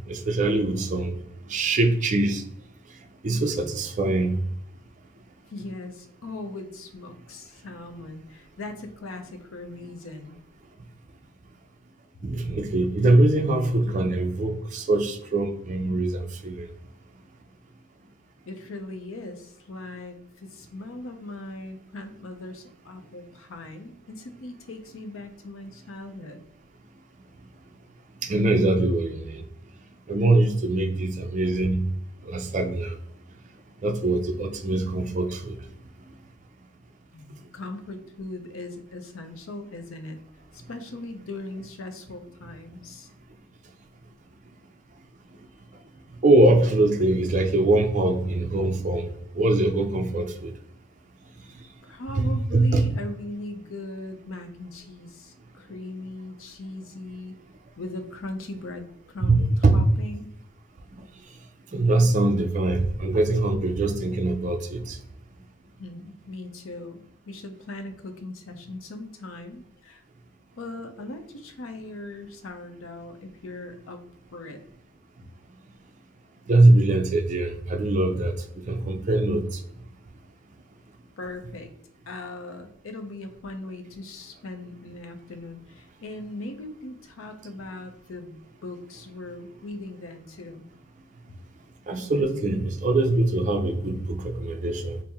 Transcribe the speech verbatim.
especially with some shaped cheese. It's so satisfying. Yes. Oh, with smoked salmon. That's a classic for a reason. Definitely. It's amazing how food can evoke such strong memories and feelings. It really is. Like the smell of my grandmother's apple pie instantly takes me back to my childhood. I know exactly what you mean. My mom used to make this amazing lasagna. That was the ultimate comfort food. Comfort food is essential, isn't it? Especially during stressful times. Oh, absolutely. It's like a warm hug in home form. What's your whole comfort food? Probably a really good mac and cheese. Creamy, cheesy, with a crunchy breadcrumb topping. That sounds divine. I'm getting hungry just thinking about it. Mm, me too. We should plan a cooking session sometime. Well, I'd like to try your sourdough if you're up for it. That's a brilliant idea. I do love that. We can compare notes. Perfect. Uh, it'll be a fun way to spend an afternoon. And maybe we can talk about the books we're reading then too. Absolutely. It's always good to have a good book recommendation.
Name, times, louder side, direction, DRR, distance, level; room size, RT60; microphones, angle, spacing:
voice 1, 0.1-1.2 1.5-2.4 3.2-4.4 12.2-16.7 28.2-29.4 30.1-31.9 32.2-33.0 33.8-35.6 46.2-49.1 49.3-50.5 52.1-52.9 59.3-59.8 61.7-65.0 76.5-79.6 91.9-95.0, right 2 dB, 35° right, 4 dB, 0.4 m, -22 dB
voice 2, 5.5-10.4 18.5-26.5 37.1-40.2 40.5-43.1 51.5-57.4 57.8-59.4 59.7-60.3 65.8-70.0 70.5-74.0 74.3-74.6 81.2-81.7 82.1-90.7, left 2 dB, 85° left, 7 dB, 0.6 m, -39 dB
4.4 x 2.0 x 3.4 m, 0.71 s
head